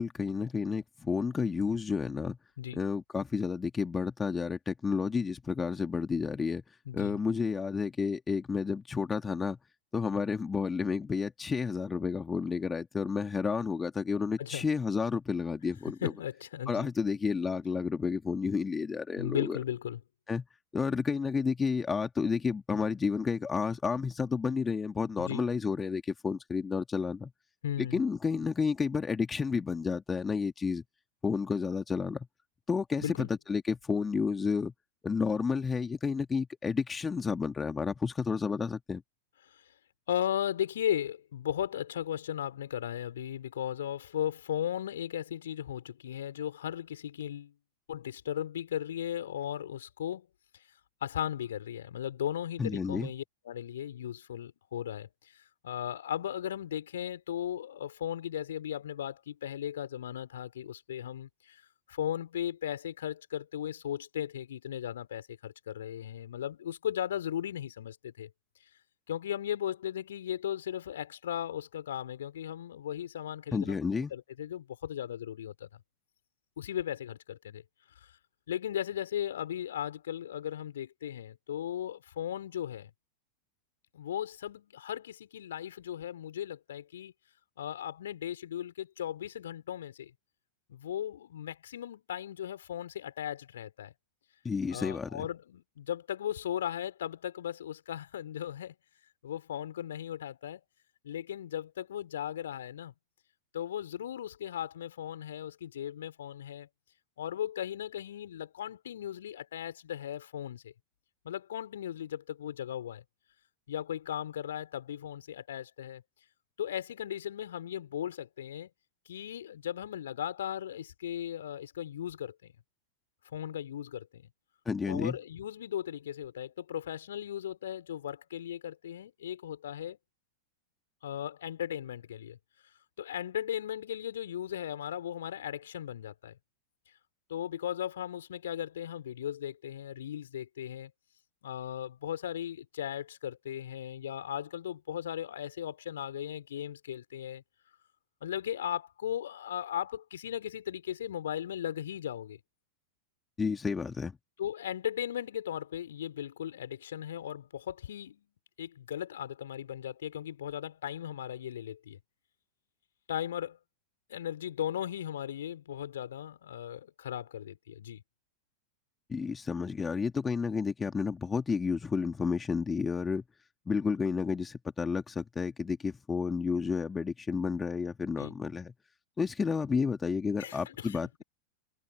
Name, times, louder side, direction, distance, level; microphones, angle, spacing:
voice 1, 0.0-2.4 2.7-6.6 6.9-9.6 9.9-16.1 16.7-19.6 20.3-20.4 20.7-27.3 27.9-30.8 31.2-32.3 32.7-34.7 35.0-39.0 52.6-53.1 73.5-74.1 94.4-95.3 124.7-125.2 153.4-154.1 169.1-173.2 173.7-178.7 179.2-181.2, left 5 dB, 15° left, 2.9 m, -31 dB
voice 2, 6.8-7.2 14.4-14.7 16.0-16.9 19.2-20.0 25.2-25.5 27.6-28.0 33.0-33.3 40.1-47.5 47.9-50.3 51.0-55.1 55.6-61.6 61.9-68.3 69.1-73.8 74.1-75.7 76.6-77.6 78.0-78.1 78.5-82.9 83.9-87.1 87.6-90.1 90.7-93.9 94.7-98.7 99.2-100.6 101.0-102.9 103.5-106.7 107.2-110.7 111.2-113.0 113.7-116.0 116.6-118.7 119.1-122.5 123.3-124.3 124.9-130.0 131.0-132.4 133.0-136.4 137.3-140.9 141.4-147.4 148.2-152.4 154.4-158.3 158.6-162.0 163.1-163.6 164.1-168.0 178.2-178.3 180.4-181.2, left 10 dB, 60° left, 5.0 m, -36 dB
figure-of-eight pair, 90°, 0 cm